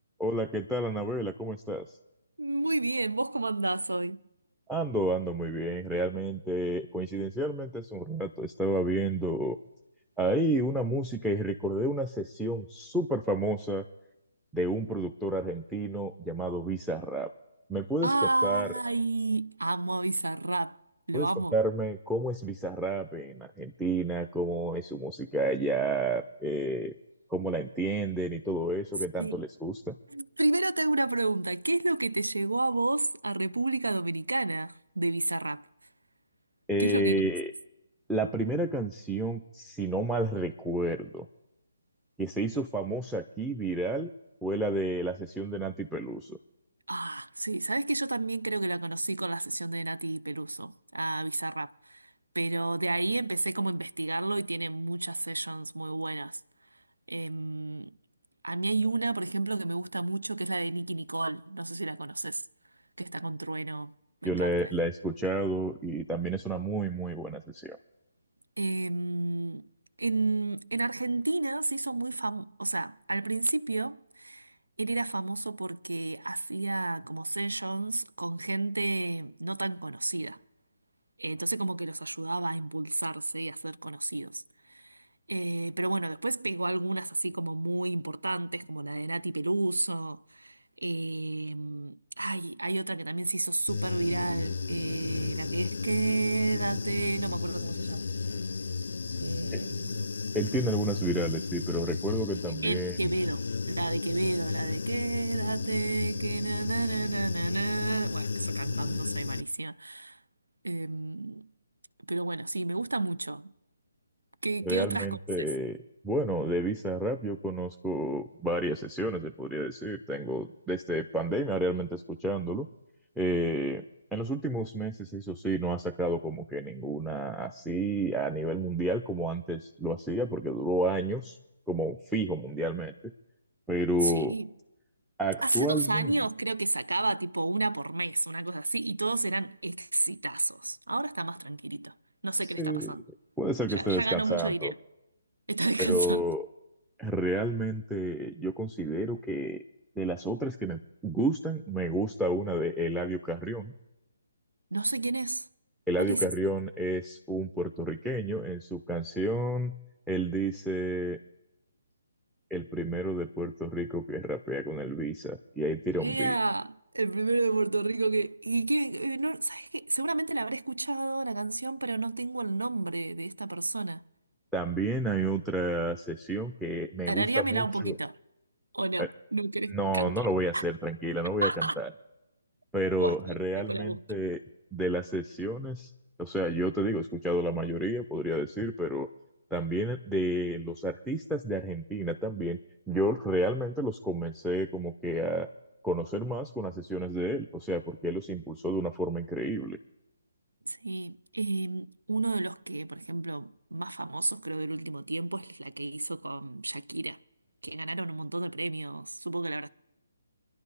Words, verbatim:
Hola, ¿qué tal, Anabela? ¿Cómo estás? Muy bien, ¿vos cómo andás hoy? Ando, ando muy bien. Realmente, coincidencialmente, hace un rato estaba viendo ahí una música y recordé una sesión súper famosa de un productor argentino llamado Bizarrap. ¿Me puedes contar, Ay, amo a Bizarrap, lo puedes amo. contarme cómo es Bizarrap en Argentina, cómo es su música allá, eh, cómo la entienden y todo eso, qué tanto Sí. les gusta? Primero te hago una pregunta, ¿qué es lo que te llevó a vos a República Dominicana de Bizarrap? ¿Qué es lo que Eh, conoces? la primera canción, si no mal recuerdo, que se hizo famosa aquí, viral, fue la de la sesión de Nati Peluso. Ah, sí, sabes que yo también creo que la conocí con la sesión de Nati Peluso, a Bizarrap. Pero de ahí empecé como a investigarlo y tiene muchas sessions muy buenas. Em, a mí hay una, por ejemplo, que me gusta mucho, que es la de Nicki Nicole. No sé si la conoces, que está con Trueno. Me Yo le- encanta. la he escuchado y también es una muy, muy buena sesión. Em, en, en Argentina se hizo muy famoso, o sea, al principio él era famoso porque hacía como sessions con gente no tan conocida. Entonces como que los ayudaba a impulsarse y a ser conocidos. Eh, pero bueno, después pegó algunas así como muy importantes, como la de Nati Peluso. Eh, ay, hay otra que también se hizo súper viral, eh, la que es Quédate, no me acuerdo cómo se llama. Eh, Él tiene algunas virales, sí, pero recuerdo que El también Quevedo, la de Quevedo, la de Quédate, que na na na na na na. Bueno, eso cantando soy malísima. Em, pero bueno, sí, me gusta mucho. ¿Qué, qué otras conoces? realmente, bueno, de Bizarrap yo conozco varias sesiones, se podría decir. Tengo desde pandemia realmente escuchándolo. Eh, en los últimos meses, eso sí, no ha sacado como que ninguna así a nivel mundial como antes lo hacía, porque duró años como fijo mundialmente. Pero Sí, hace unos años actualmente, creo que sacaba tipo una por mes, una cosa así, y todos eran exitazos. Ahora está más tranquilito. No sé qué le está sí, pasando. puede ser que Ya, esté ya ganó mucho dinero. descansando. Está descansando. Pero realmente yo considero que de las otras que me gustan, me gusta una de Eladio Carrión. No sé quién es. ¿Cuál Eladio es ese? Carrión es un puertorriqueño. En su canción, él dice el primero de Puerto Rico que rapea con el Visa y ahí tira un beat. Era el primero de Puerto Rico que... Y que eh, no, ¿sabes qué? Seguramente la habré escuchado la canción, pero no tengo el nombre de esta persona. También hay otra sesión que me gusta Tararíamela un mucho. poquito. ¿O no? Eh, ¿No querés No, no lo cantar? voy a hacer, tranquila, no voy a cantar. Pero Bueno, no pregunto. realmente de las sesiones, o sea, yo te digo, he escuchado la mayoría, podría decir, pero también de los artistas de Argentina también, yo realmente los comencé como que a conocer más con las sesiones de él, o sea, porque él los impulsó de una forma increíble. Sí, eh, uno de los que, por ejemplo, más famosos creo del último tiempo es la que hizo con Shakira, que ganaron un montón de premios. Supongo que la habrás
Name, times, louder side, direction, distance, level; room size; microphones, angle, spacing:
voice 1, 0.2-1.9 4.7-9.6 10.2-13.9 14.5-17.3 17.7-18.7 21.1-26.9 27.3-29.9 36.7-37.5 38.1-41.3 42.2-44.1 44.4-46.4 64.2-67.8 99.5-99.6 100.3-103.0 114.6-115.8 116.0-122.7 123.2-123.8 124.1-131.4 131.7-132.9 133.7-134.3 135.2-136.2 142.4-142.9 143.4-144.7 145.8-146.4 147.0-149.6 150.0-153.7 155.9-159.7 160.1-161.2 162.5-166.3 174.5-177.9 179.0-179.1 179.7-181.9 182.7-184.4 184.7-185.9 186.2-189.1 189.5-192.6 192.9-195.5 195.8-199.8, right 1 dB, 5° right, 0.6 m, -31 dB
voice 2, 2.4-4.2 18.0-20.8 21.1-21.5 29.2-29.4 30.1-35.7 36.8-37.3 46.9-52.0 52.3-56.4 57.1-58.0 58.4-62.4 63.0-63.9 64.2-64.7 68.6-69.7 70.0-74.5 74.8-80.4 81.2-84.4 84.7-85.0 85.3-98.1 99.2-100.2 102.6-110.2 110.6-111.5 112.1-113.5 114.4-115.5 134.0-134.5 135.4-141.9 142.2-143.0 143.7-144.7 145.5-146.2 154.7-155.5 156.0-156.3 166.0-174.0 177.1-178.2 178.7-180.1 180.5-180.6 181.4-181.8 183.0-184.0 200.7-207.2 207.6-209.7, right 2 dB, 80° right, 0.5 m, -31 dB
Human voice / Buzz, 93.7-109.4, left 4 dB, 65° left, 0.5 m, -33 dB
26.0 x 11.0 x 4.2 m
figure-of-eight pair, 145°, 0 cm